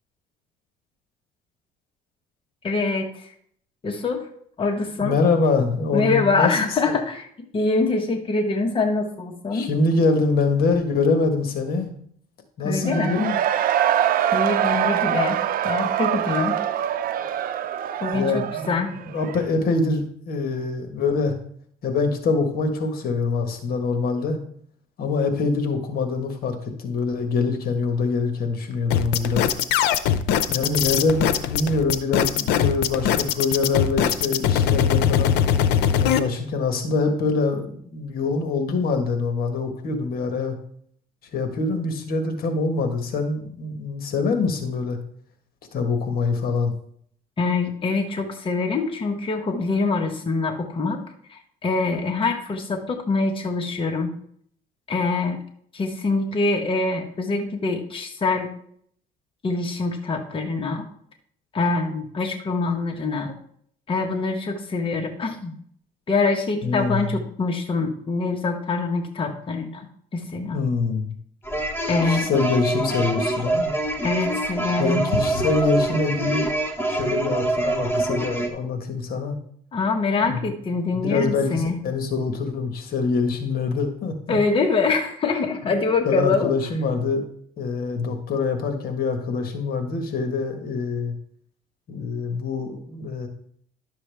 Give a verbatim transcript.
Evet. Yusuf, oradasın. Merhaba, oğlum Merhaba. nasılsın? İyiyim, teşekkür ederim. Sen nasılsın? Şimdi geldim ben de, göremedim seni. Nasıl Öyle gidiyor? mi? İyi, bende gibi. Harika gidiyor. Bugün çok Ya güzel. epey, epeydir e, böyle, ya ben kitap okumayı çok seviyorum aslında normalde. Ama epeydir okumadığımı fark ettim. Böyle gelirken, yolda gelirken düşünüyordum onu biraz. Yani neden bilmiyorum, biraz böyle başka projeler ve işte işlerle falan uğraşırken aslında hep böyle yoğun olduğum halde normalde okuyordum, bir ara şey yapıyordum, bir süredir tam olmadı. Sen sever misin böyle kitap okumayı falan? Ee, Evet, çok severim çünkü hobilerim arasında okumak. Ee, Her fırsatta okumaya çalışıyorum. Ee, Kesinlikle, e, özellikle de kişisel gelişim kitaplarına, e, aşk romanlarına, e, bunları çok seviyorum. Bir ara şey kitaplarını çok Hmm. okumuştum. Nevzat Tarhan'ın kitaplarını mesela. Hmm. Ee, Kişisel gelişim seviyorsun ha? evet, Ben seviyorum. kişisel gelişimle ilgili şöyle bir hatıra var, kısaca anlatayım sana. Aa, merak ettim, Biraz dinliyorum belki seni. seni soğuturum kişisel gelişimlerde. Öyle mi? Hadi Bir tane bakalım. arkadaşım vardı. E, doktora yaparken bir arkadaşım vardı. Şeyde e, e, bu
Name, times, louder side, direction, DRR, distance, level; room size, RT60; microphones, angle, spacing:
voice 1, 2.6-3.3 3.8-4.3 4.6-5.1 5.9-7.3 7.5-9.7 12.6-13.1 14.3-16.6 18.0-18.9 47.4-51.0 51.3-54.1 54.9-55.4 55.7-58.5 59.4-60.8 61.5-63.3 63.9-65.5 66.1-69.9 70.1-70.6 71.9-72.3 74.0-75.0 79.7-81.8 84.3-86.5, left 3 dB, 30° left, 4 dB, 1.3 m, -24 dB
voice 2, 5.0-6.6 6.9-7.0 9.5-11.9 12.6-13.4 18.1-18.7 19.1-21.3 21.8-24.4 25.0-29.5 30.5-35.3 36.0-40.5 41.3-45.0 45.7-46.7 66.6-67.1 70.5-71.1 72.0-73.7 74.8-76.5 76.9-79.4 80.2-80.4 80.9-84.4 86.0-87.2 87.6-91.1 91.9-93.3, left 4 dB, 60° left, 6 dB, 1.6 m, -24 dB
Cheering / Crowd, 12.8-19.6, right 10 dB, 60° right, 0.7 m, -24 dB
sound 1, 28.9-36.2, left 9 dB, 90° left, 0.6 m, -21 dB
sound 2, 71.4-78.5, right 2 dB, 15° left, 1.3 m, -25 dB
11.0 x 7.2 x 3.5 m, 0.63 s
cardioid pair, 110°, 17 cm